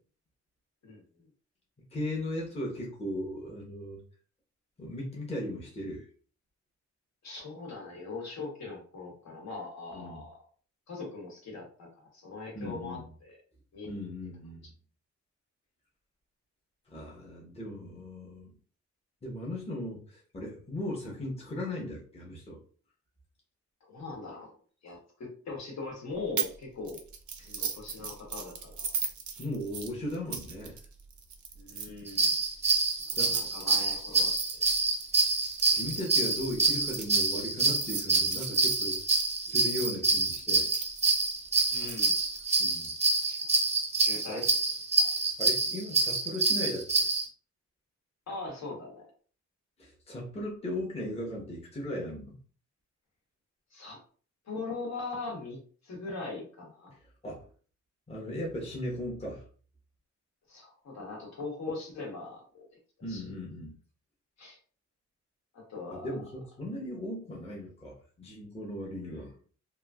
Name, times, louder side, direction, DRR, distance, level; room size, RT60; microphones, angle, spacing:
voice 1, 0.8-1.3 7.2-10.4 10.9-13.4 13.7-14.1 23.8-24.5 24.8-27.0 27.5-28.9 31.5-32.4 32.7-34.6 41.7-42.1 43.2-43.5 43.9-44.4 45.0-45.1 48.3-49.1 53.7-54.0 54.5-56.9 60.5-62.7 63.1-63.4 64.4-64.6 65.5-66.2 69.0-69.3, left 3 dB, 65° left, 0 dB, 1.1 m, -41 dB
voice 2, 1.9-4.0 4.8-6.1 9.9-10.2 12.5-13.0 13.9-14.7 16.9-18.5 19.2-22.6 27.4-27.5 29.4-30.8 33.2-33.4 35.7-39.0 39.4-40.7 42.6-42.9 44.3-44.5 45.4-46.9 49.8-52.3 57.2-57.4 58.1-59.4 63.0-63.7 65.9-69.3, left 1 dB, 20° left, -3 dB, 0.7 m, -37 dB
sound 1, 26.4-26.6 26.9-32.2 32.9-37.0 37.6-39.9 40.3-41.9, right 7 dB, 80° right, 0.6 m, -37 dB
sound 2, 32.1-47.2, right 3 dB, 25° right, 0.5 m, -27 dB
3.0 x 2.5 x 2.3 m, 0.43 s
wide cardioid pair, 165°, 29 cm